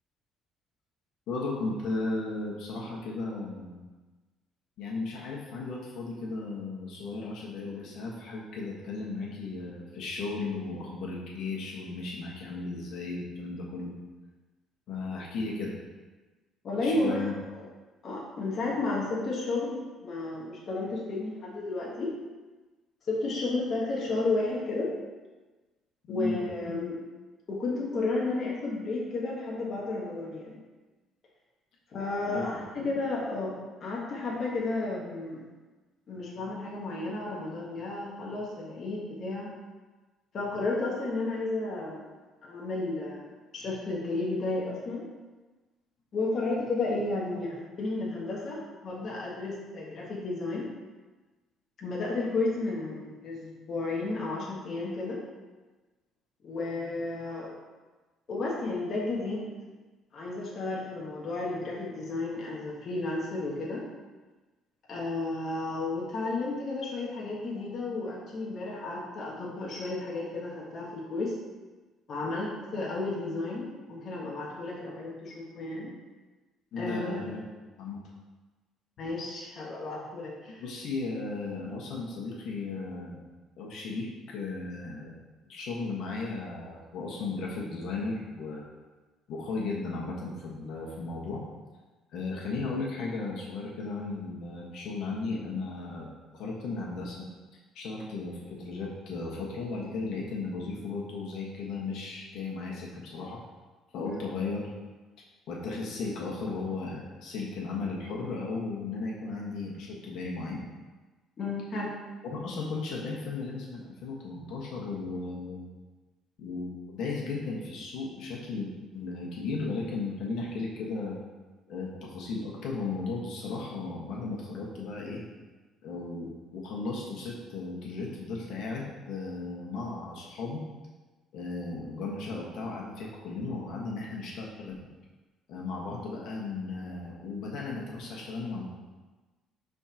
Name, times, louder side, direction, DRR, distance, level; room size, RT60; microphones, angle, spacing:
voice 1, 1.3-3.8 4.8-13.9 14.9-15.7 16.8-17.3 26.1-26.4 32.2-32.5 76.7-77.4 77.8-78.0 80.6-83.2 83.6-85.2 85.5-88.6 89.3-91.4 92.1-97.3 97.7-103.4 103.9-104.6 105.5-110.6 112.3-115.8 116.4-121.2 121.7-125.2 125.8-130.6 131.3-134.8 135.5-138.7, left 3 dB, 65° left, -3 dB, 1.3 m, -35 dB
voice 2, 16.6-17.6 18.0-22.1 23.1-24.9 26.1-27.0 27.5-30.6 31.9-35.4 36.1-39.5 40.3-42.1 42.4-45.0 46.1-50.7 51.8-55.2 56.4-57.5 58.3-59.5 60.1-63.8 64.9-71.3 72.1-75.9 76.8-77.3 79.0-80.6 111.4-111.9, left 2 dB, 40° left, -4 dB, 1.2 m, -32 dB
11.0 x 3.7 x 2.9 m, 1.2 s
cardioid pair, 150°, 0 cm